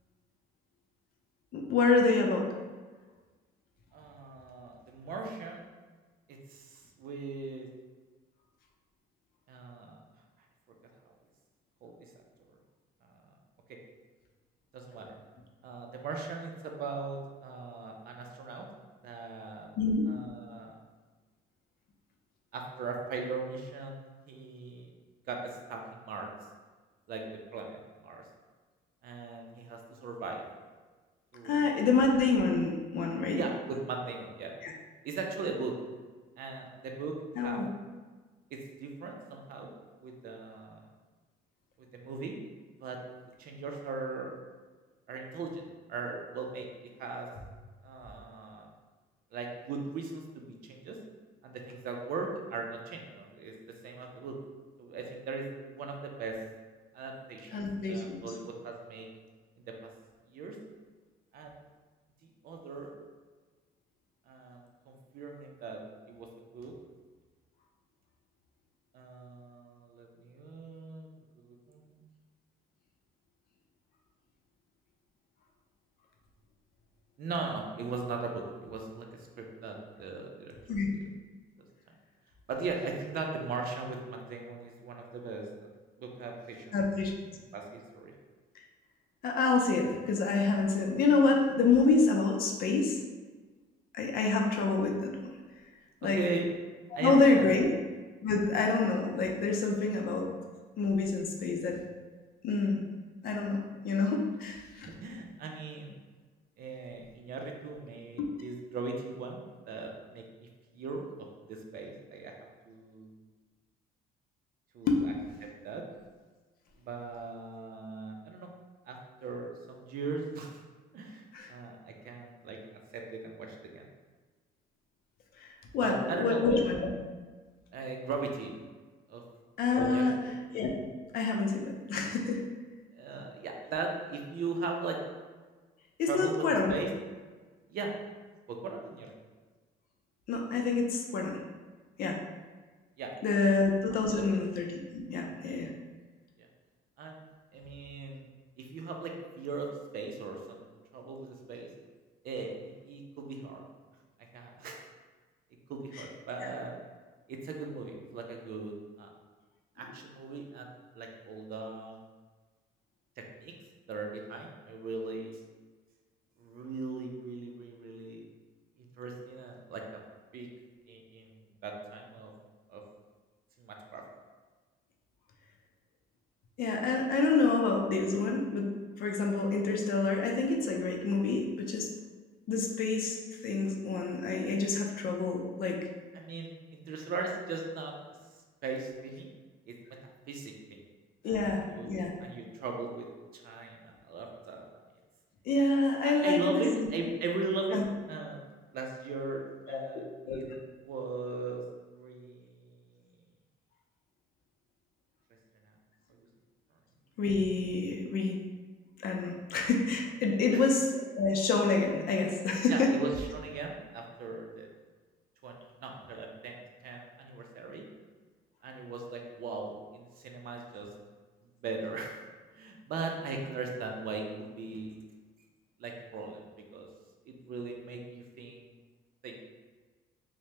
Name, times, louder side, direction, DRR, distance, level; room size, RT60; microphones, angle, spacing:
voice 1, 1.5-2.5 19.8-20.0 31.4-33.4 34.6-34.7 37.4-37.6 57.5-58.3 80.7-80.9 86.7-87.1 89.2-93.0 93.9-95.2 96.0-96.2 96.9-97.7 98.2-100.3 100.8-101.8 102.4-102.8 103.2-103.6 103.8-104.9 108.2-108.3 114.9-115.0 121.3-121.5 125.4-127.0 129.6-130.2 130.5-130.7 131.1-132.4 136.0-136.7 140.3-141.4 142.0-142.2 143.2-144.7 144.9-145.7 155.9-156.0 156.4-156.5 176.6-178.7 179.0-181.9 182.5-183.2 183.4-185.8 191.2-192.1 195.5-196.9 197.7-197.8 199.7-199.9 200.3-200.4 207.2-208.4 209.0-210.9 211.2-212.9, left 3 dB, 60° left, 2 dB, 0.5 m, -28 dB
voice 2, 3.9-5.6 6.3-7.7 9.5-10.0 11.8-11.9 13.0-13.1 13.7-13.8 14.7-15.1 15.6-18.7 19.0-19.7 20.1-20.7 22.5-24.9 25.3-26.3 27.1-28.3 29.0-30.4 31.3-31.9 33.3-34.5 35.0-35.7 36.4-37.1 37.4-37.6 38.5-39.7 40.0-40.8 41.8-42.4 42.8-43.0 43.4-44.3 45.1-45.6 45.9-47.3 47.8-48.7 49.3-51.0 51.4-54.4 54.8-56.4 56.9-59.1 59.7-59.9 60.3-60.6 61.3-61.6 62.2-62.9 64.3-64.6 64.9-65.8 66.1-66.7 68.9-71.1 71.4-72.0 77.2-80.8 82.5-85.5 86.0-87.1 87.5-88.1 96.2-96.5 96.9-97.7 104.9-105.9 106.6-110.5 110.7-112.3 112.6-113.1 114.7-115.1 115.4-115.8 116.8-118.5 118.9-120.6 120.9-122.6 122.9-123.9 125.8-126.4 127.7-128.6 129.1-129.2 129.9-130.3 132.9-135.0 136.1-136.9 137.7-137.9 138.5-139.1 143.0-143.1 144.1-144.4 146.4-146.5 147.0-147.2 147.5-148.2 148.6-150.7 150.9-151.7 152.2-153.6 154.3-154.8 155.7-156.8 157.3-159.1 159.8-160.7 160.9-162.0 163.2-163.5 163.9-165.4 166.4-168.3 168.8-170.0 170.3-170.5 170.9-171.3 171.6-172.3 172.7-172.8 173.6-174.0 186.1-187.9 188.6-189.3 189.7-190.0 190.3-190.5 191.3-191.4 191.7-193.1 193.3-194.6 196.0-197.8 198.1-198.4 198.7-200.4 200.8-201.6 201.9-202.7 206.2-206.3 210.5-210.6 212.7-214.7 215.4-216.6 216.8-217.9 218.6-220.9 221.6-222.2 222.5-225.0 225.8-226.4 226.7-226.9 227.2-228.7 229.2-229.4, right 4 dB, 60° right, 2 dB, 0.5 m, -39 dB
2.8 x 2.1 x 3.2 m, 1.3 s
cardioid pair, 110°, 17 cm